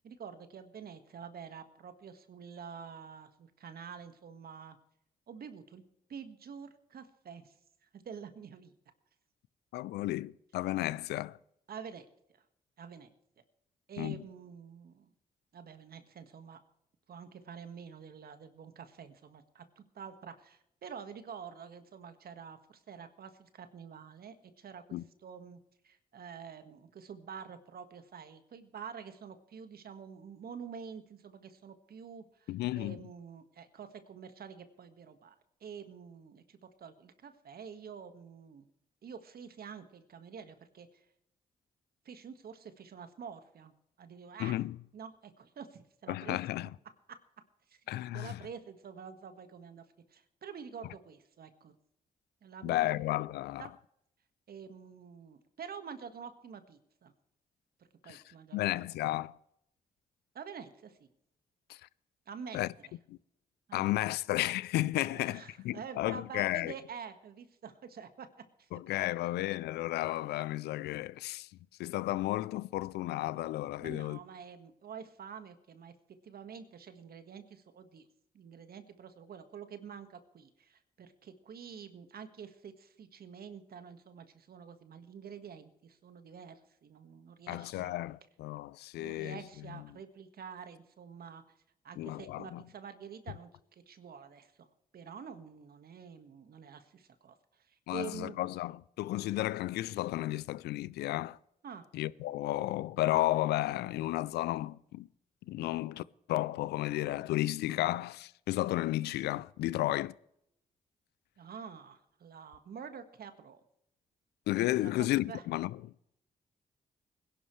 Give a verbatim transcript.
Ricordo che a Venezia, vabbè, era proprio sul, sul canale, insomma, ho bevuto il peggior caffè della mia vita. Proprio lì, a Venezia. A Venezia, a Venezia. E, Mm. mh, vabbè, Venezia, insomma, può anche fare a meno del, del buon caffè, insomma, ha tutt'altra. Però vi ricordo che, insomma, c'era, forse era quasi il carnevale e c'era Mm. questo, mh, ehm, questo bar proprio, sai, quei bar che sono più, diciamo, monumenti, insomma, che sono più Mhm. ehm, eh, cose commerciali che poi vero bar. E mh, ci portò il caffè e io, mh, io offesi anche il cameriere perché feci un sorso e feci una smorfia. A dire, eh, Mhm. no, ecco, io si se l'ha presa. Se l'ha presa, insomma, non so poi come andò a finire. Però mi ricordo questo, ecco, la Beh, mia guarda, preferita. Ehm, però ho mangiato un'ottima pizza, perché poi si mangia anche la pizza. Venezia, A Venezia, sì, a eh, Mestre. a Eh. Mestre. Eh, va Ok, va a vedere, eh, visto, cioè, ok, va bene, allora vabbè, mi sa che sei stata molto fortunata, allora, ti devo no, dire. ma è, o è fame o che, ma effettivamente c'è gli ingredienti, so- oddio, gli ingredienti però sono quello, quello che manca qui, perché qui mh, anche se si cimentano, insomma, ci sono così, ma gli ingredienti sono diversi, non, non Ah, riesci, certo, non sì, sì, riesci a replicare, insomma, anche ma se una guarda. pizza margherita non, che ci vuole adesso, però non, non è, non è la stessa cosa. Ma la stessa Ehm, cosa, tu considera che anch'io sono stato negli Stati Uniti, eh? ah, Io però, vabbè, in una zona non tro- troppo, come dire, turistica. Sono stato nel Michigan, Detroit. ah, la murder capital. Eh, La- Così li chiamano?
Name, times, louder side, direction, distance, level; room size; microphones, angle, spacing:
voice 1, 0.0-4.8 5.3-5.8 6.1-7.5 7.9-8.7 11.7-12.0 12.8-13.1 13.9-15.1 15.5-16.6 17.1-25.6 25.8-35.3 35.6-38.7 39.0-41.0 42.0-43.7 44.0-44.6 44.9-46.7 47.7-49.8 50.1-51.7 52.4-52.9 53.6-53.7 54.5-57.1 58.0-58.6 60.3-61.1 62.3-62.9 63.7-63.9 65.1-68.3 68.6-68.7 69.0-69.4 73.8-75.9 76.2-78.0 78.3-87.9 89.0-91.4 91.8-93.5 93.9-94.7 94.9-98.4 101.6-101.9 111.4-113.6 114.8-114.9 115.3-115.4, right 6 dB, 70° right, 1.7 m, -48 dB
voice 2, 9.7-11.4 14.0-14.2 24.9-25.0 32.5-33.1 44.4-44.8 46.1-46.7 47.9-48.4 52.6-53.7 58.0-58.2 58.5-59.4 61.7-61.8 62.5-62.7 63.1-63.2 63.7-66.7 68.7-71.5 71.8-74.2 87.5-89.4 89.7-89.8 92.0-92.6 97.9-101.4 101.9-105.1 105.5-110.1 114.5-115.9, left 16 dB, 85° left, 0.4 m, -33 dB
21.0 x 11.0 x 3.2 m
supercardioid pair, 45°, 17 cm